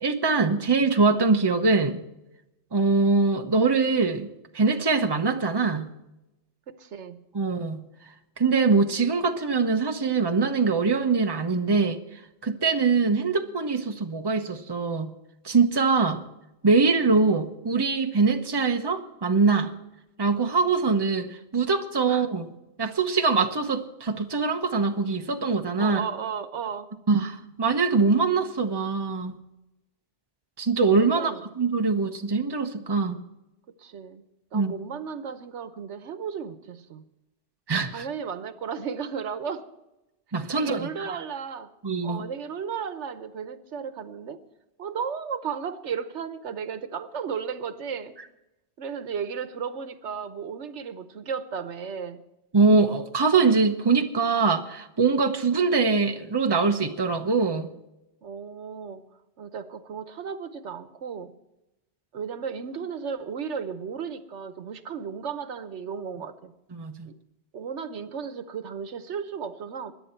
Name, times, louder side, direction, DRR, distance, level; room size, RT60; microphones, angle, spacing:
voice 1, 0.0-2.0 2.7-4.3 4.5-5.9 7.3-7.8 8.4-12.0 12.4-15.1 15.4-16.2 16.6-19.7 20.2-22.4 22.8-26.0 27.1-29.4 30.6-33.2 34.5-34.7 37.7-38.1 40.3-41.2 41.8-42.2 52.5-57.7 66.7-67.1, right 4 dB, 25° right, 5 dB, 1.0 m, -23 dB
voice 2, 6.7-7.2 22.1-22.3 25.8-26.9 30.9-31.4 33.8-34.2 34.5-37.0 37.9-39.7 40.5-41.7 42.0-44.4 44.8-48.2 48.8-52.2 58.2-59.0 59.4-61.4 62.1-66.5 67.0-67.1 67.5-69.9, right 6 dB, 85° right, 11 dB, 1.2 m, -34 dB
22.0 x 10.0 x 4.5 m, 0.95 s
omnidirectional pair, 1.2 m